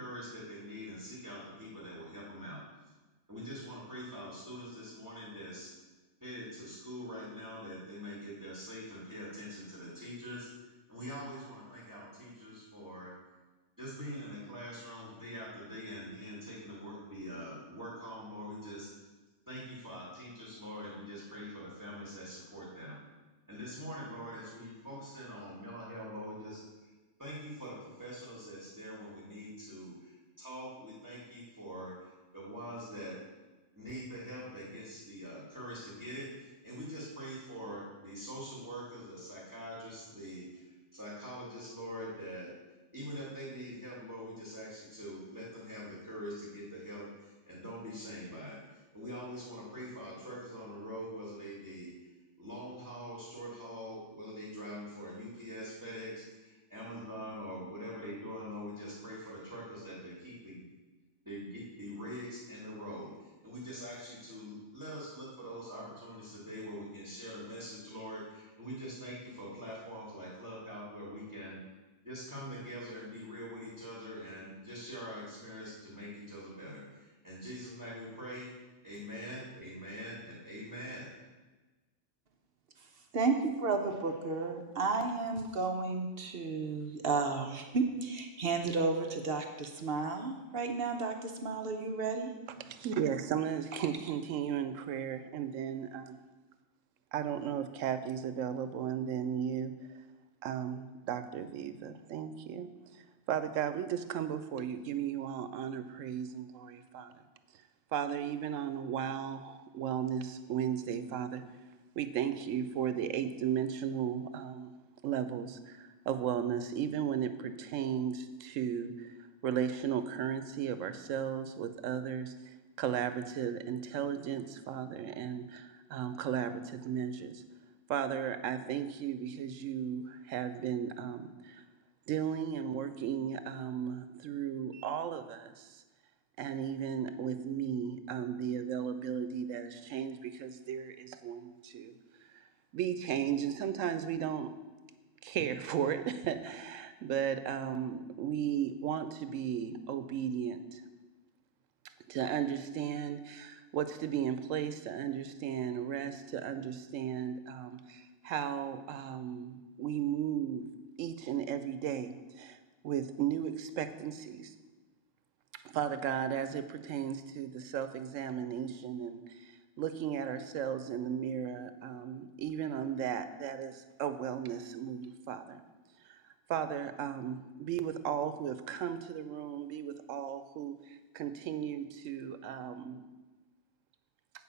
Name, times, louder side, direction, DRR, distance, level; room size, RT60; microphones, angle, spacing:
voice 1, 0.0-2.6 3.3-5.7 6.2-10.5 10.9-13.1 13.8-18.9 19.5-23.0 23.5-26.9 27.2-33.2 33.7-42.5 42.9-51.9 52.4-60.7 61.3-71.6 72.0-78.5 78.8-81.1, equal, 15° right, -7 dB, 1.9 m, -44 dB
voice 2, 83.1-92.3, right 4 dB, 55° right, 5 dB, 0.9 m, -33 dB
voice 3, 92.7-96.2 97.1-99.7 100.4-103.0 103.3-107.1 107.9-111.4 112.0-114.7 115.0-119.1 119.4-122.3 122.8-127.3 127.9-131.6 132.1-135.8 136.4-141.9 142.3-142.4 142.7-144.5 145.2-150.8 152.1-160.7 161.0-162.6 162.8-164.5 165.5-169.5 169.8-175.6 176.1-176.2 176.5-183.0, right 9 dB, 80° right, 11 dB, 1.0 m, -35 dB
8.3 x 4.7 x 6.8 m, 1.2 s
omnidirectional pair, 1.3 m